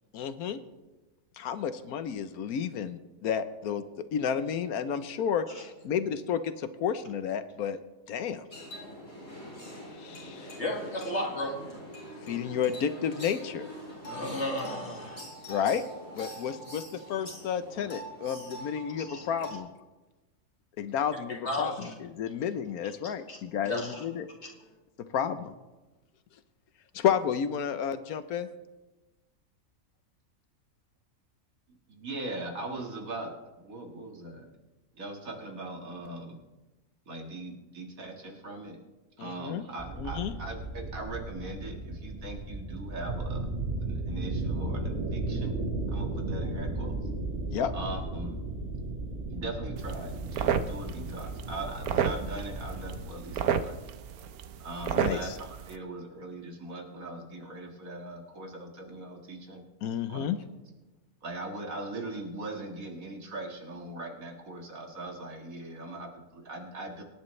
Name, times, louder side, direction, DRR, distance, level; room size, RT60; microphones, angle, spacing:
voice 1, 0.1-0.6 1.4-7.8 8.1-8.4 9.9-10.5 12.3-13.7 15.5-15.8 16.1-19.7 20.8-24.3 25.0-25.5 26.9-28.5 39.2-39.6 40.0-40.3 47.5-47.7 54.9-55.4 59.8-60.4, left 8 dB, 85° left, 11 dB, 1.3 m, -31 dB
sound 1, 8.5-19.6, equal, 30° left, 5.2 m, -44 dB
voice 2, 10.6-11.6 14.0-15.2 19.1-19.3 21.3-21.9 23.3-23.4 23.6-24.0 24.4-24.5, left 1 dB, 50° left, -1 dB, 2.6 m, -33 dB
voice 3, 31.9-33.3 33.6-34.5 34.9-36.4 37.1-38.8 39.2-43.5 43.8-45.6 45.9-47.0 47.7-48.4 49.3-53.8 54.6-59.6 60.1-60.3 61.2-67.0, right 2 dB, 70° right, 2 dB, 2.2 m, -40 dB
sound 2, 39.8-53.0, right 2 dB, 20° right, 5.1 m, -35 dB
sound 3, 49.8-55.8, right 7 dB, 90° right, 1.2 m, -32 dB
25.0 x 10.5 x 3.2 m, 1.1 s
omnidirectional pair, 1.5 m